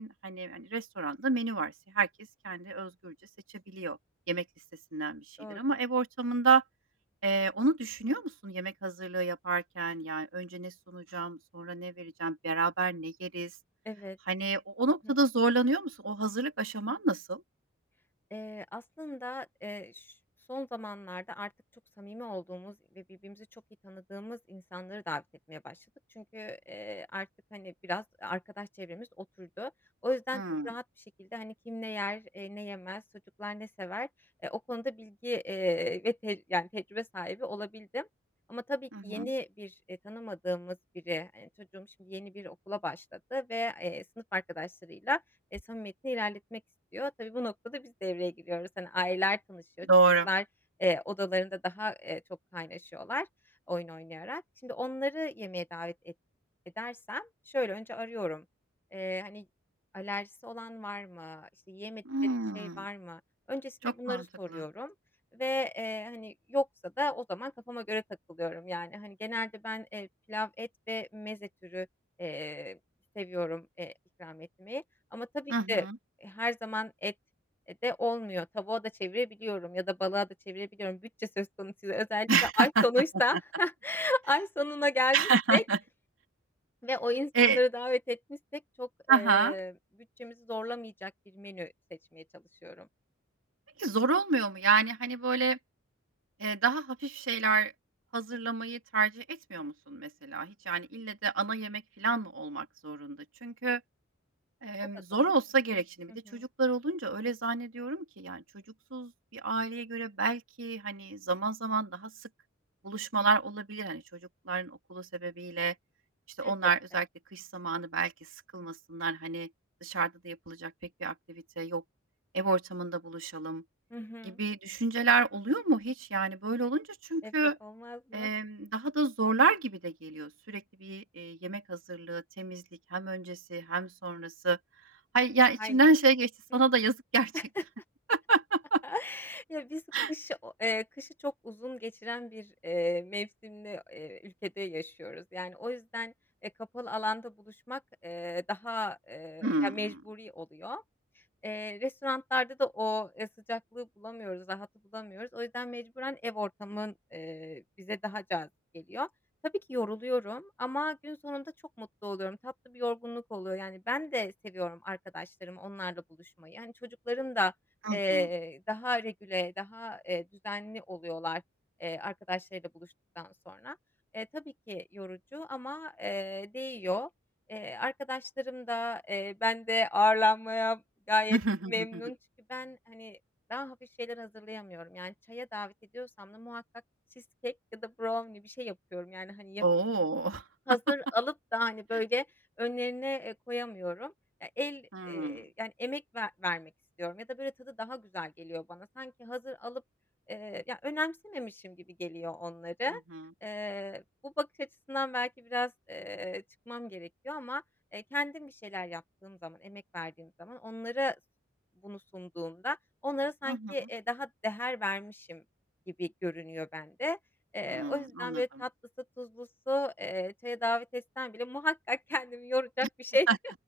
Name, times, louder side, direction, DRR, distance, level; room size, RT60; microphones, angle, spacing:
voice 1, 0.0-2.1 2.4-3.1 3.7-4.0 4.3-4.4 4.9-6.6 7.2-13.5 14.3-17.4 30.3-30.7 39.1-39.3 49.9-50.3 62.1-62.9 63.8-64.6 75.5-76.0 82.3-82.8 85.1-85.8 87.4-87.6 89.1-89.6 93.8-95.6 96.4-97.7 98.1-103.8 104.6-108.4 108.9-112.1 112.8-114.2 114.5-115.7 116.4-118.1 118.5-119.5 119.8-120.7 121.0-121.8 122.3-123.6 124.2-127.6 128.1-132.6 132.9-134.6 135.1-137.3 138.1-138.8 139.9-140.1 149.4-149.7 167.9-168.3 181.3-182.0 189.6-190.4 194.9-195.4 203.1-203.2 213.5-213.7 217.7-218.4 223.3-223.4, right 4 dB, 85° right, 3.4 m, -29 dB
voice 2, 5.4-5.8 13.8-14.2 15.0-15.1 18.3-20.1 20.5-21.5 22.0-23.5 23.8-25.2 25.5-25.8 26.1-29.7 30.0-30.8 31.2-33.0 33.4-34.1 34.4-38.1 38.5-40.8 41.0-45.2 45.5-46.6 46.9-49.9 50.2-50.4 50.8-52.2 52.5-53.3 53.7-56.1 56.8-58.4 58.9-59.4 59.9-62.0 62.5-63.2 63.5-64.9 65.3-68.0 68.3-71.9 72.2-72.8 73.1-73.9 74.2-74.8 75.1-75.8 76.2-77.1 77.7-85.6 86.8-89.7 90.2-91.7 92.1-92.9 106.3-106.5 116.4-116.5 123.9-124.4 127.2-128.3 135.6-135.7 138.8-139.8 140.1-146.1 146.4-150.8 151.4-154.7 154.9-158.5 158.7-159.1 159.4-167.5 167.9-171.4 171.8-172.9 173.1-173.8 174.1-177.1 177.5-180.8 181.1-181.4 181.7-182.2 182.5-183.2 183.5-186.6 187.4-189.6 190.7-192.3 192.6-194.1 194.4-196.7 197.0-199.8 200.3-203.0 203.4-207.6 207.9-211.2 211.8-212.8 213.0-215.4 215.9-217.2 217.5-218.7 219.2-223.3, left 1 dB, 10° left, 1.4 m, -35 dB
open air
head